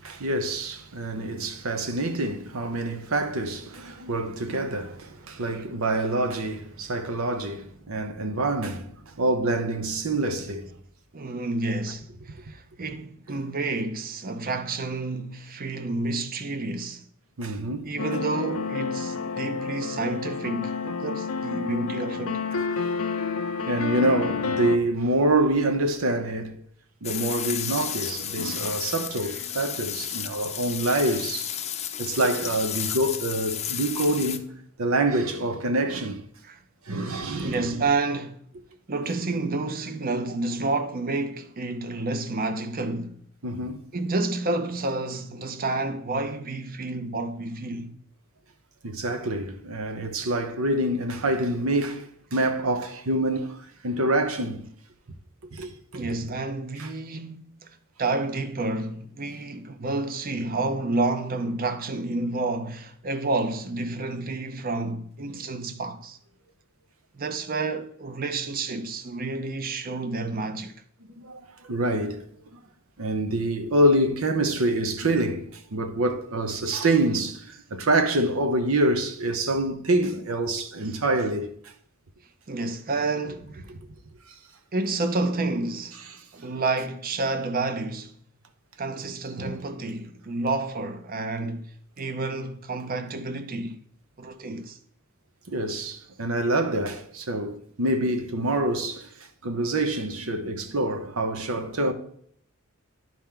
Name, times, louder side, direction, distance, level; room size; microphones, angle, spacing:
voice 1, 0.0-10.7 17.4-17.9 22.8-23.0 23.7-26.6 27.0-31.5 32.0-34.5 34.8-36.2 36.9-37.8 43.4-43.9 48.8-53.6 53.8-54.6 55.5-56.1 56.8-56.9 71.2-72.2 72.5-72.6 73.0-81.7 83.7-83.8 84.3-84.4 89.4-89.6 95.5-99.1 99.4-101.9, right 1 dB, 90° right, 0.8 m, -26 dB
voice 2, 11.1-17.1 17.9-22.4 28.5-28.8 36.4-36.6 37.4-38.4 38.9-43.2 43.9-47.9 55.9-66.2 67.1-70.7 82.5-83.6 84.7-86.0 86.3-88.1 88.8-91.7 92.0-93.8 94.2-94.8, right 3 dB, 45° right, 0.6 m, -30 dB
sound 1, 18.0-24.8, left 5 dB, 75° left, 0.6 m, -30 dB
sound 2, 27.0-34.4, left 10 dB, 30° left, 0.6 m, -32 dB
10.0 x 4.5 x 3.7 m
head